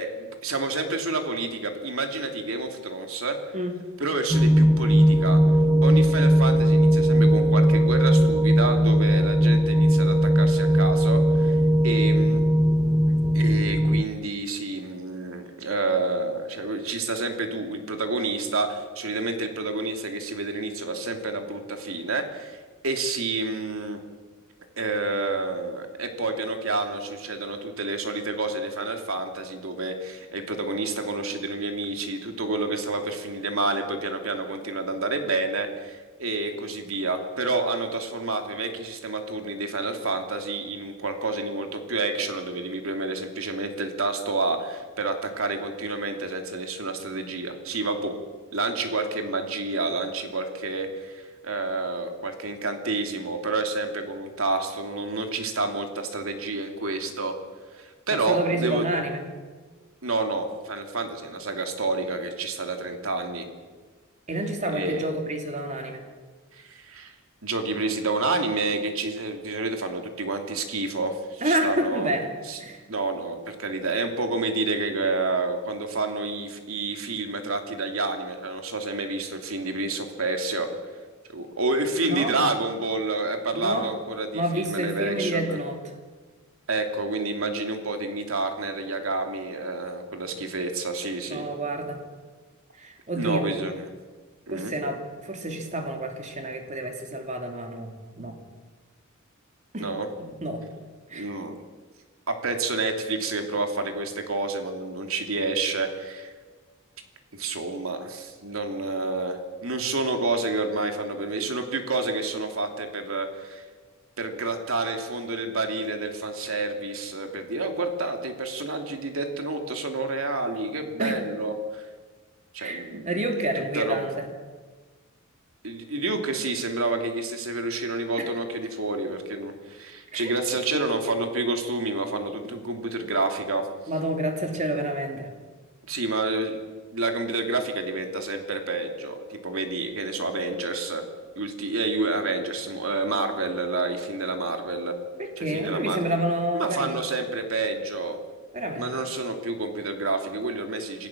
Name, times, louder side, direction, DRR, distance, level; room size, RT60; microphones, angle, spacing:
voice 1, 0.0-3.4 4.0-5.4 5.8-11.6 11.8-12.4 13.0-24.0 24.8-48.2 48.5-57.3 57.7-58.9 60.0-63.5 64.7-65.1 66.5-67.1 67.4-72.1 72.4-72.6 72.9-80.7 81.3-85.6 86.7-91.5 93.1-93.9 94.5-94.7 99.8-100.1 101.1-101.6 102.3-106.3 107.3-113.6 114.2-121.9 122.5-123.0 123.7-124.1 125.6-133.7 135.9-141.0 141.4-144.9 145.4-146.0 146.5-148.2 148.7-151.1, right 3 dB, 90° right, 5 dB, 2.8 m, -29 dB
sound 1, 4.3-14.0, equal, 10° right, 0.7 m, -19 dB
voice 2, 58.1-59.2 64.3-66.0 71.4-72.3 72.6-72.8 82.1-82.3 83.5-83.9 84.3-85.8 91.3-92.0 92.8-93.5 94.5-98.4 99.7-99.9 100.2-100.6 101.1-101.3 121.0-121.2 122.6-124.3 128.2-128.3 130.1-130.3 130.7-130.8 133.9-135.3 145.2-147.0 148.5-149.0, right 1 dB, 35° right, 4 dB, 3.1 m, -29 dB
26.5 x 16.5 x 7.5 m, 1.4 s
head